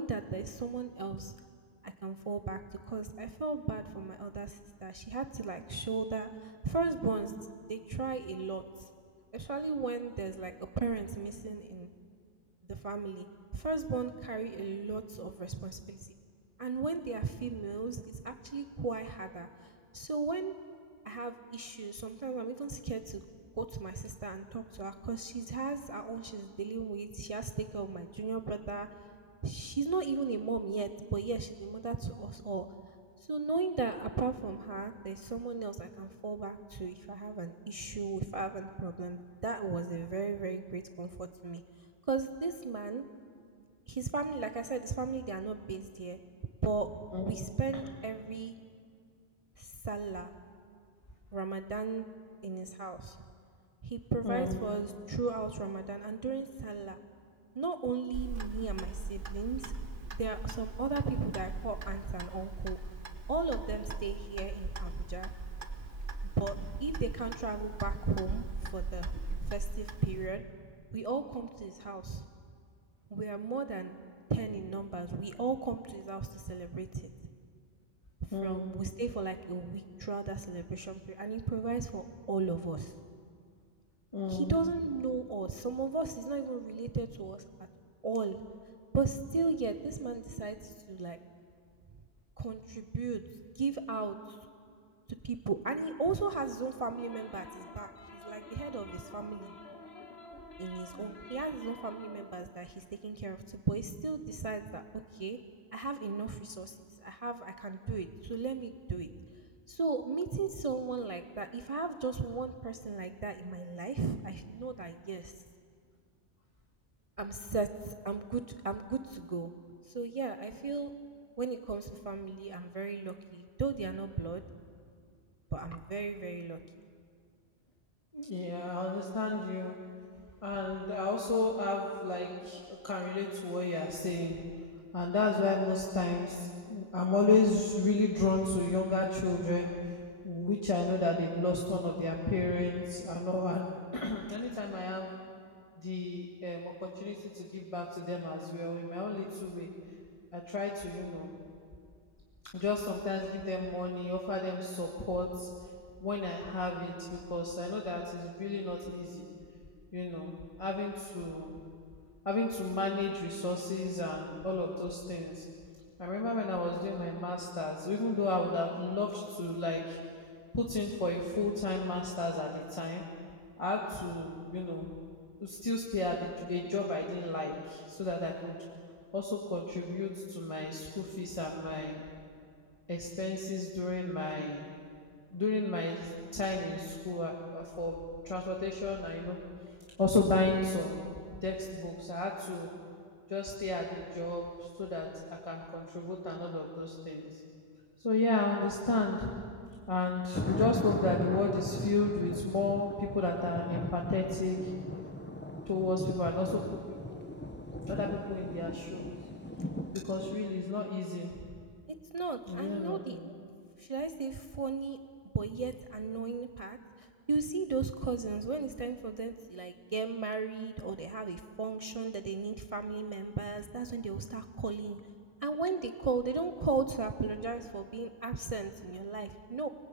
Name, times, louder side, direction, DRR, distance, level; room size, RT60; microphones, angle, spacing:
voice 1, 0.0-1.3 1.8-2.6 2.9-7.3 7.7-8.9 9.3-11.9 12.7-13.3 13.5-16.0 16.6-20.6 21.0-23.2 23.6-28.9 29.4-32.7 33.3-41.6 42.1-43.1 43.9-46.2 46.6-46.9 47.2-48.5 49.6-50.3 51.3-52.0 52.4-53.2 53.8-57.0 57.5-59.7 60.1-62.8 63.3-65.3 66.4-69.1 69.4-70.4 70.9-72.3 73.1-74.0 74.3-77.1 78.2-82.9 84.3-87.4 88.0-88.4 88.9-91.2 92.4-93.2 93.6-94.4 95.1-99.5 100.6-104.8 105.1-105.4 105.7-109.1 109.7-115.3 117.2-119.5 119.9-120.9 121.4-124.4 125.5-126.6 211.9-213.2 213.8-215.0 215.3-225.0 225.4-229.7, right 4 dB, 35° right, 8 dB, 0.7 m, -36 dB
voice 2, 54.2-54.6 78.3-78.7 84.1-84.5 128.1-129.8 130.4-132.6 132.8-134.4 134.9-140.0 140.2-143.6 143.9-145.1 145.8-149.7 150.3-151.3 152.5-155.5 156.0-159.3 159.9-160.3 160.6-161.5 162.3-165.4 166.0-170.0 170.5-173.0 173.6-174.9 175.4-178.6 179.1-182.0 182.9-184.7 185.3-188.0 188.2-189.4 190.0-191.0 191.4-192.7 193.3-195.1 195.5-197.4 198.0-199.3 199.9-204.7 205.7-207.3 207.9-209.2 209.9-211.4 212.5-213.3, left 2 dB, 30° left, 0 dB, 1.9 m, -33 dB
Clock, 58.1-70.3, right 3 dB, 50° right, 1.3 m, -39 dB
sound 1, 96.9-102.4, left 3 dB, 70° left, 1.9 m, -50 dB
sound 2, 200.3-210.3, left 1 dB, 10° left, 1.1 m, -39 dB
25.0 x 19.5 x 8.6 m, 2.2 s
omnidirectional pair, 1.1 m